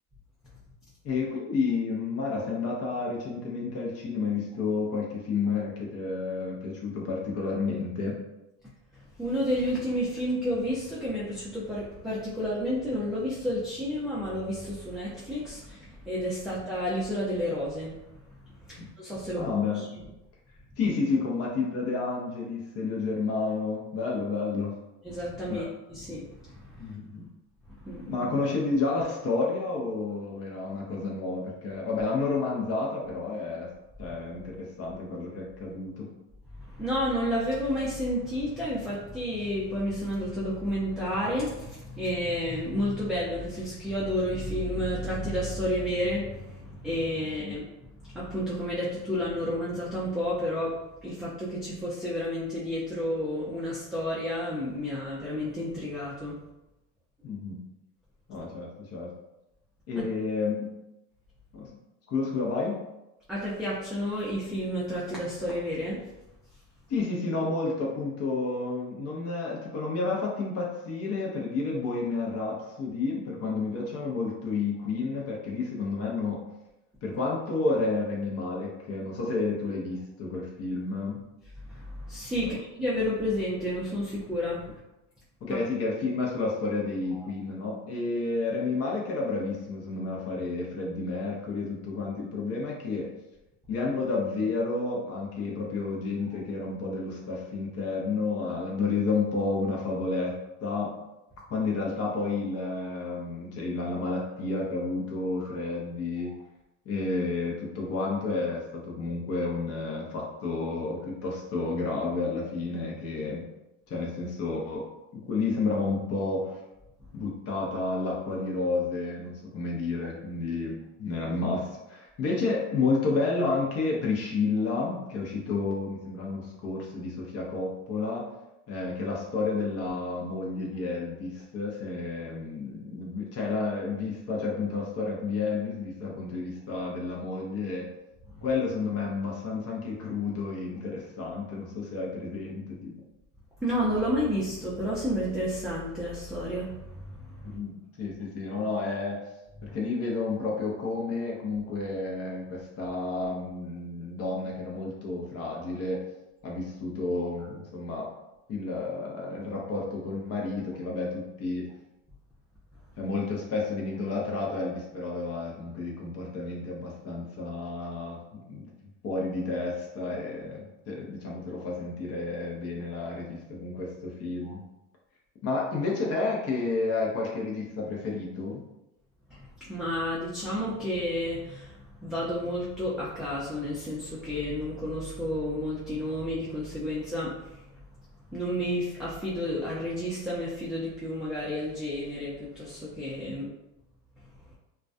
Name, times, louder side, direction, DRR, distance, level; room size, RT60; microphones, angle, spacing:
voice 1, 1.0-8.2 18.8-18.9 19.4-19.8 20.8-24.7 25.5-25.7 26.8-27.3 28.1-33.7 34.0-36.1 47.4-47.5 57.2-57.6 58.3-59.1 59.9-60.7 61.5-61.7 62.1-62.8 66.9-76.4 77.0-81.2 82.4-82.6 85.4-93.1 93.7-100.3 100.6-100.9 101.5-106.4 106.9-113.5 113.9-114.9 115.1-116.6 117.1-128.3 128.7-137.9 138.4-142.9 147.4-147.7 148.0-149.2 149.6-156.1 156.4-158.1 158.5-161.7 163.0-168.7 169.0-174.6 175.4-178.6, left 3 dB, 40° left, -2 dB, 0.6 m, -31 dB
voice 2, 8.9-18.0 18.6-19.4 25.0-26.9 27.8-28.1 36.6-56.4 60.0-60.1 63.3-66.0 81.7-84.6 87.2-87.3 143.6-147.6 149.7-149.8 174.4-174.5 179.3-187.7 188.3-193.5, equal, ahead, -8 dB, 0.5 m, -31 dB
2.2 x 2.2 x 2.5 m, 0.93 s
supercardioid pair, 100°, 36 cm